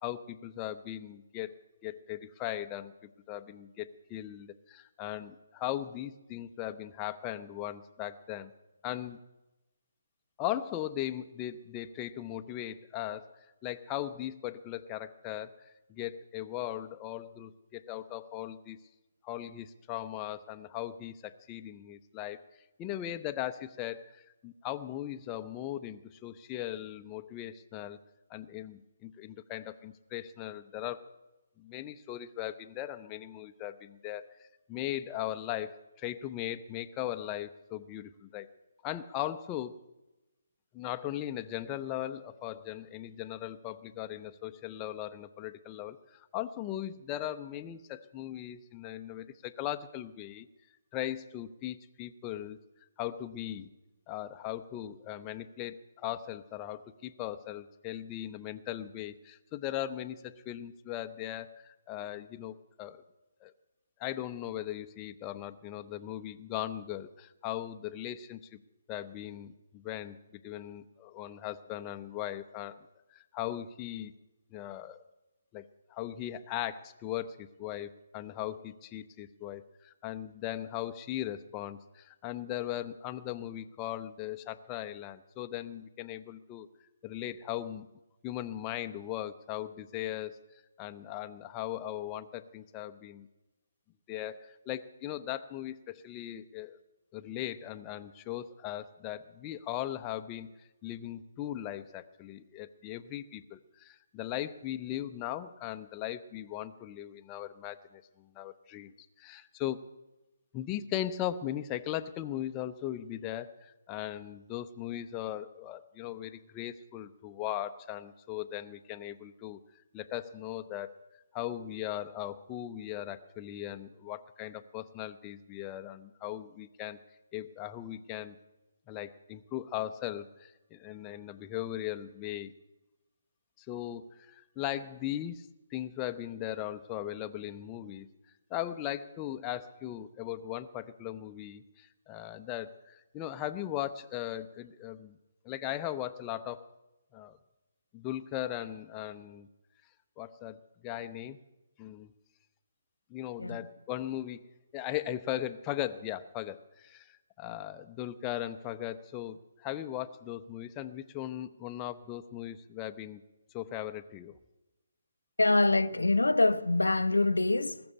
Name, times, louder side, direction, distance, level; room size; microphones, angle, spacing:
voice 1, 0.0-1.5 1.8-2.9 3.3-8.5 8.8-9.2 10.4-18.8 19.2-28.0 28.3-31.1 31.6-34.3 34.7-38.5 38.8-39.8 40.7-50.5 50.9-52.6 53.0-53.7 54.1-63.0 63.4-63.5 64.0-68.4 68.9-72.8 73.1-74.1 74.5-75.0 75.5-86.7 87.0-87.9 88.2-93.3 94.1-96.8 97.1-109.8 110.5-119.6 119.9-121.0 121.3-127.0 127.3-128.4 128.9-132.5 133.6-138.1 138.5-145.2 145.4-146.7 147.1-147.4 147.9-149.5 150.2-151.4 151.8-152.1 153.1-154.4 154.7-163.2 163.5-164.4, left 12 dB, 20° left, 0.6 m, -38 dB
voice 2, 165.4-167.8, left 2 dB, 75° left, 0.6 m, -25 dB
20.5 x 7.0 x 9.8 m
figure-of-eight pair, 135°, 0 cm